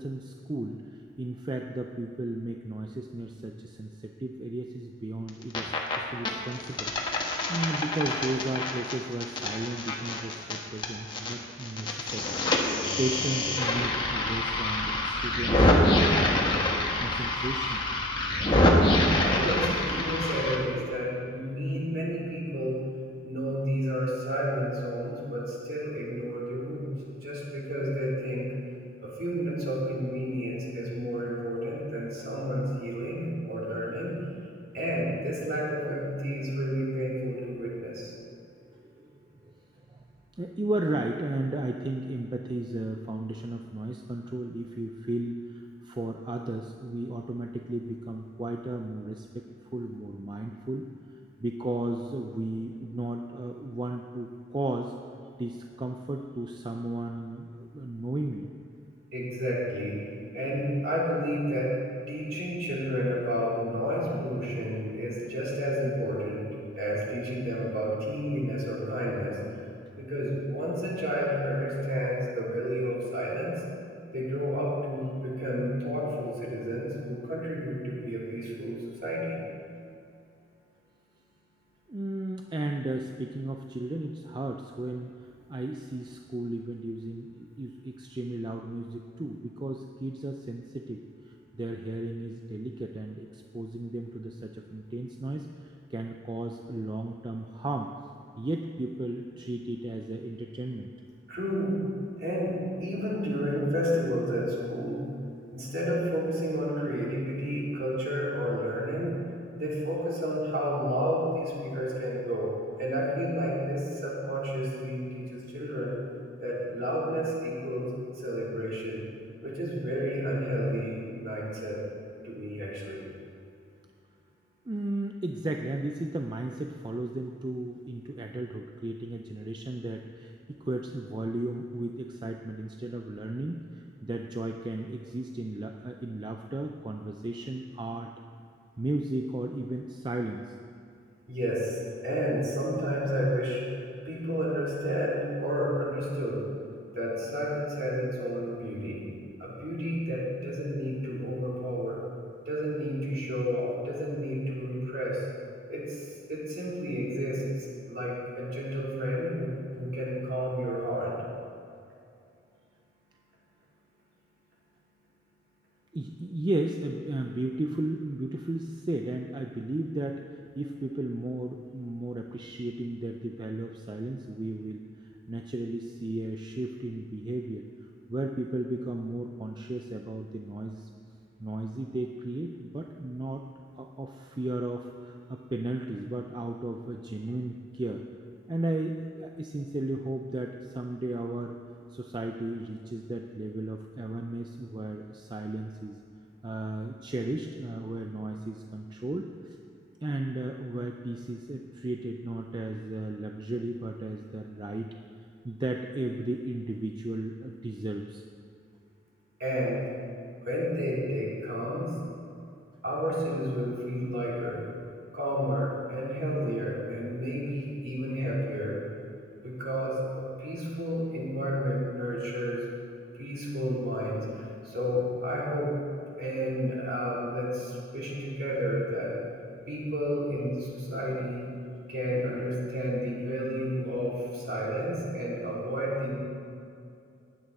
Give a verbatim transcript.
in school. In fact, the people make noises near such sensitive areas is beyond irres- irresponsible. Mm, because those are places where silence is not just a presence but necessary. Patients need rest and students need concentration. That's beautifully said, Ethan. Me, many people know these are silent zones but still ignore the rules just because they think a few minutes of convenience is more important than someone's healing or learning. And this lack of empathy is really painful to witness. Uh, You are right, and I think empathy is a foundation of noise control. If you feel for others, we automatically become quieter, more respectful, more mindful, because we not uh, want to cause discomfort to someone uh, knowingly. Exactly. And I believe that teaching children about noise pollution is just as important as teaching them about cleanliness or kindness, because once a child understands the value of silence, they grow up to become thoughtful citizens who contribute to be a peaceful society. Mm, and uh, speaking of children, it hurts when I see school even using use extremely loud music too, because kids are sensitive. Their hearing is delicate, and exposing them to the such of intense noise can cause long-term harm. Yet people treat it as an entertainment. True. And even during festivals at school, instead of focusing on creativity, culture, or learning, they focus on how loud these speakers can go. And I feel like this subconsciously teaches children that loudness equals celebration, which is very unhealthy mindset to me actually. Mm, exactly, and this is the mindset follows them to into adulthood, creating a generation that equates volume with excitement instead of learning that joy can exist in la- uh, in laughter, conversation, art, music, or even silence. Yes, and sometimes I wish people understand or understood that silence has its own beauty. A beauty that doesn't need to overpower, doesn't need to show off, doesn't need to impress. It's it simply exists like a gentle friend who, who can calm your heart. Y- Yes, uh, uh, beautiful, beautifully said, and I believe that if people more more appreciating that the value of silence, we will naturally see a shift in behavior, where people become more conscious about the noise, noisy they create, but not o- of fear of uh, penalties, but out of a genuine care. And I, I sincerely hope that someday our society reaches that level of awareness where silence is uh, cherished, uh, where noise is controlled, and uh, where peace is uh, treated not as a luxury but as the right that every individual uh, deserves. And when that day comes, our cities will feel lighter, calmer, and healthier, and maybe even happier because a peaceful environment nurtures peaceful minds. So I hope and um, let's wish together that people in the society can understand the value of silence and avoid the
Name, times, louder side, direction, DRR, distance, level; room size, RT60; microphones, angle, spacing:
voice 1, 0.0-12.3 12.5-12.7 13.0-16.6 17.0-17.9 38.7-39.5 39.9-40.1 40.4-50.9 51.4-54.9 55.4-58.5 81.9-97.9 98.4-100.9 124.7-138.1 138.8-140.6 165.9-177.6 178.1-180.9 181.4-183.4 183.8-188.0 188.5-191.6 191.9-196.0 196.4-199.6 200.0-204.9 205.4-208.2, right 1 dB, 25° right, 3 dB, 0.4 m, -35 dB
sound 1, 5.3-6.0 6.3-11.3 11.6-20.6, left 1 dB, 25° left, 1.2 m, -26 dB
voice 2, 19.2-22.8 23.2-28.5 29.0-34.1 34.7-38.1 59.1-60.0 60.3-61.8 62.1-66.4 66.8-69.4 70.0-73.5 74.1-78.8 79.0-79.4 101.3-101.8 102.2-105.0 105.5-109.1 109.5-112.5 112.8-116.0 116.4-117.9 118.2-119.0 119.4-121.8 122.2-123.0 141.3-143.8 144.1-146.4 146.9-149.0 149.4-152.0 152.5-155.2 155.7-159.5 159.8-161.1 209.4-209.8 210.4-212.0 212.8-214.6 215.1-218.8 219.4-222.6 223.1-225.7 226.2-229.1 229.7-231.5 231.9-236.2, equal, 55° right, -5 dB, 3.5 m, -31 dB
15.5 x 10.5 x 4.2 m, 2.4 s
head